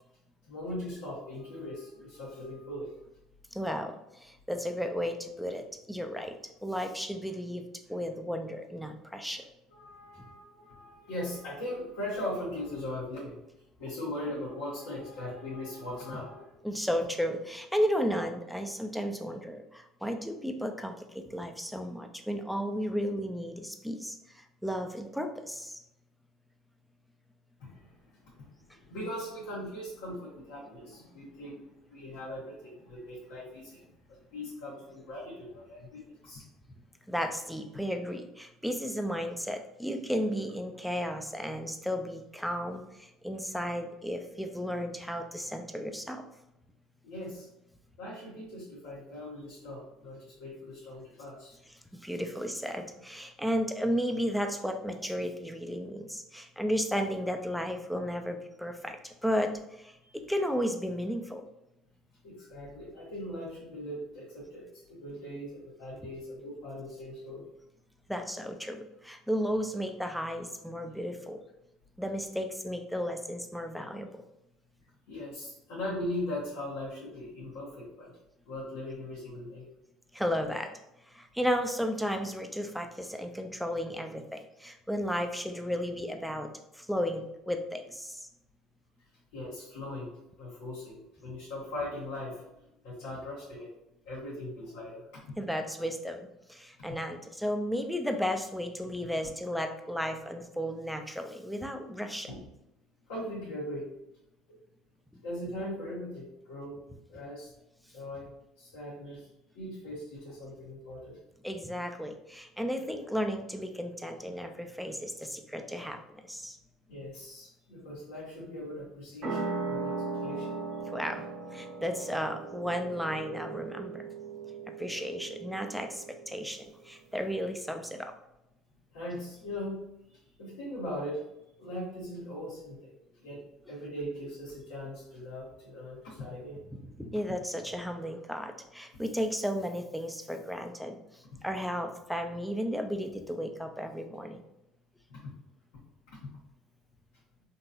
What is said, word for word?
The moment you stop being curious, you stop living fully. Wow, that's a great way to put it. You're right. Life should be lived with wonder, not pressure. Yes, I think pressure often kills the joy of living. We're so worried about what's next that we miss what's now. It's so true. And you know, Nan, I sometimes wonder why do people complicate life so much when all we really need is peace, love, and purpose? Because we confuse comfort with happiness. We think we have everything, we make life easier. But peace comes from gratitude, not ambivalence. That's deep. I agree. Peace is a mindset. You can be in chaos and still be calm inside if you've learned how to center yourself. Yes, life should teach us to find calm in the storm, not just wait for the storm to pass. Beautifully said. And maybe that's what maturity really means understanding that life will never be perfect, but it can always be meaningful. Exactly. I think life should be lived with acceptance. The good days and the bad days are both part of the same story. That's so true. The lows make the highs more beautiful, the mistakes make the lessons more valuable. Yes, and I believe that's how life should be imperfect, but worth living every single day. I love that. You know, sometimes we're too focused on controlling everything when life should really be about flowing with things. Yes, flowing, not forcing. When you stop fighting life and start trusting it, everything feels lighter. And that's wisdom. And so maybe the best way to live is to let life unfold naturally without rushing. Completely agree. There's a time for everything growth, rest, joy, sadness. Each phase teaches something important. Exactly. And I think learning to be content in every phase is the secret to happiness. Yes, because life should be about appreciation, not expectation. Wow. That's uh, one line I'll remember. Appreciation, not expectation. That really sums it up. And it's, you know, if you think about it, life doesn't owe us anything. Yet every day gives us a chance to love, to learn, to start again. Yeah, that's such a humbling thought. We take so many things for granted our health, family, even the ability to wake up every morning.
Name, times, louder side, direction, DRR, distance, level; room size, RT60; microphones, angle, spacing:
voice 1, 0.5-2.9 9.7-13.4 13.8-16.6 27.6-36.4 47.0-47.5 48.0-51.6 60.0-60.2 62.2-67.5 75.1-78.2 78.4-79.6 89.3-92.5 92.8-93.7 94.0-95.2 102.3-102.4 103.1-103.9 104.5-104.6 105.2-107.5 107.9-108.3 108.6-109.3 109.5-111.2 116.9-120.6 128.9-129.8 130.4-131.2 131.6-132.9 133.2-136.6 138.9-139.0 145.1-145.2 145.7-146.3, left 1 dB, 85° left, -8 dB, 1.2 m, -40 dB
voice 2, 3.5-9.5 16.6-25.8 37.1-46.2 51.9-60.0 60.3-61.4 68.1-71.4 72.0-74.2 80.1-80.7 81.1-88.2 95.4-102.3 111.4-116.6 120.9-121.3 121.5-124.1 124.8-128.1 137.0-144.4, equal, ahead, 5 dB, 0.5 m, -34 dB
sound 1, 119.2-126.4, right 4 dB, 50° right, 0.8 m, -38 dB
3.8 x 2.8 x 2.6 m, 0.87 s
supercardioid pair, 85°, 0 cm